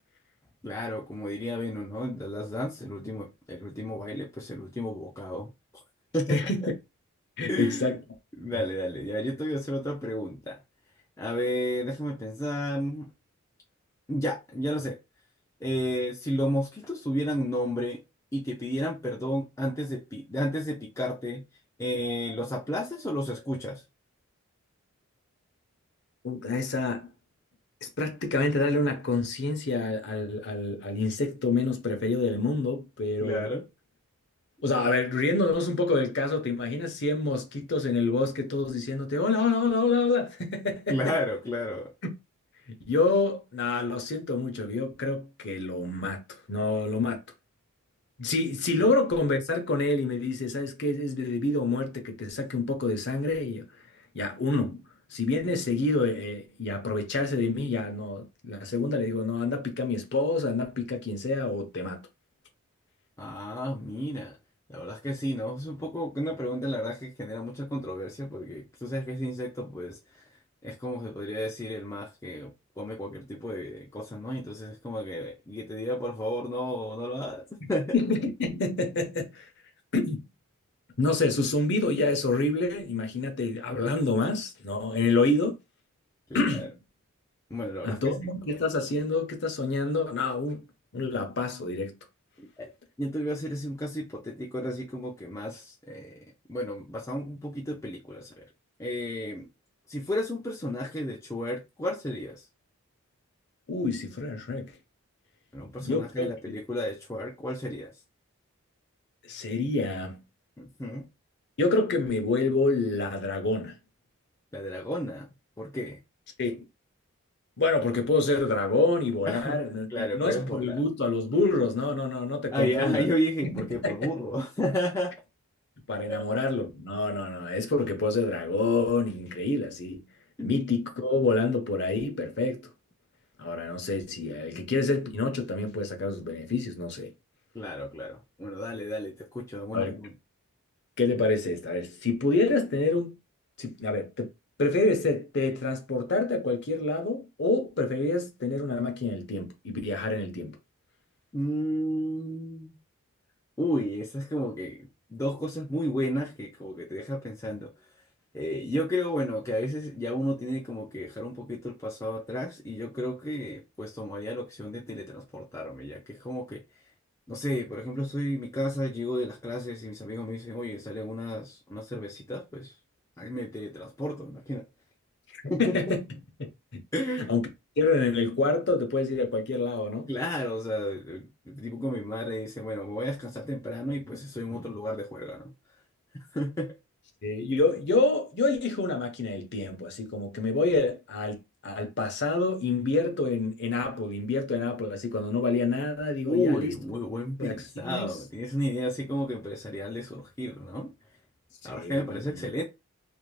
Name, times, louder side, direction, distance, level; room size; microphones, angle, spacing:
voice 1, 0.6-5.5 6.1-6.7 7.5-8.0 8.4-10.6 11.2-13.1 14.1-15.0 15.6-18.0 18.3-21.4 21.8-23.8 33.2-33.7 40.9-41.9 48.8-48.9 63.2-64.4 64.7-70.3 70.6-78.0 86.3-86.7 87.5-88.2 92.4-92.7 93.0-98.4 98.8-99.5 99.9-102.5 105.5-107.9 110.6-111.0 114.5-115.3 115.6-116.0 119.3-119.6 119.9-120.8 122.5-125.1 126.1-126.2 130.4-130.6 137.5-140.1 151.3-152.8 153.6-154.8 155.1-157.7 158.3-166.6 167.3-172.7 173.2-174.6 175.5-175.9 176.9-177.3 180.1-185.5 186.3-186.7 196.2-200.9 201.6-202.6, equal, 15° left, 0.3 m, -32 dB
voice 2, 7.4-8.0 26.2-27.1 27.8-33.5 34.6-41.0 42.9-46.2 46.5-47.2 48.2-53.6 54.1-54.8 55.1-62.0 77.9-79.4 79.9-80.2 81.0-85.6 86.3-86.7 87.8-90.7 90.9-91.9 103.7-104.7 105.8-106.5 109.3-110.2 111.6-113.7 116.4-116.6 117.6-123.1 123.4-124.1 125.9-130.0 130.4-132.7 133.4-137.1 139.7-140.0 141.0-143.2 143.6-144.3 144.6-150.6 175.3-176.0 176.7-176.8 177.3-177.4 177.8-180.1 187.2-196.7 197.4-198.1 201.6-202.5, left 3 dB, 50° left, 0.6 m, -27 dB
2.5 x 2.0 x 3.0 m
head